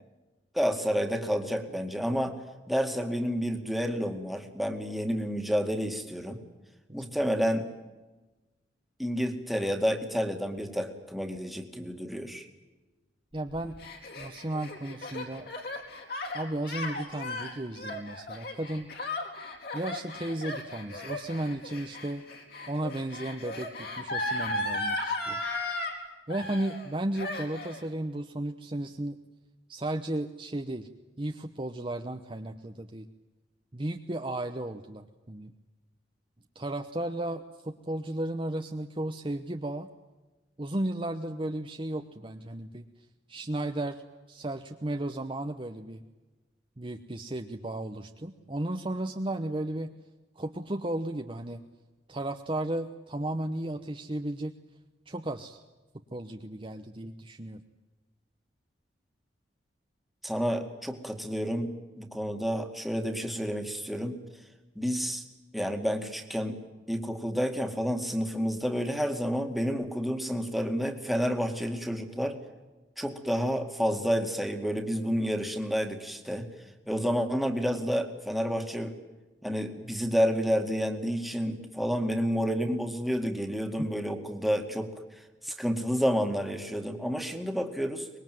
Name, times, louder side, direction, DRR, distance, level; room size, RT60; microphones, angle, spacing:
voice 1, 0.5-2.4 2.7-6.4 6.9-7.7 9.0-12.5 60.2-64.2 64.8-65.2 65.5-66.6 66.9-72.4 73.0-76.5 76.9-78.9 79.4-88.1, equal, ahead, 4 dB, 2.2 m, -30 dB
voice 2, 13.3-13.8 14.2-15.5 16.3-18.9 19.7-22.2 22.7-25.4 26.3-29.2 29.7-30.9 31.2-33.1 33.7-35.5 36.5-39.9 40.6-42.8 43.3-44.0 44.3-46.0 46.8-49.9 50.4-51.6 52.1-54.5 55.1-55.6 56.1-57.6 81.9-82.0 83.8-83.9, right 1 dB, 25° right, 5 dB, 1.0 m, -34 dB
Gasp, 13.5-25.9 26.3-26.9 27.1-27.8, left 2 dB, 55° left, 4.5 m, -35 dB
24.5 x 21.0 x 9.3 m, 1.2 s
head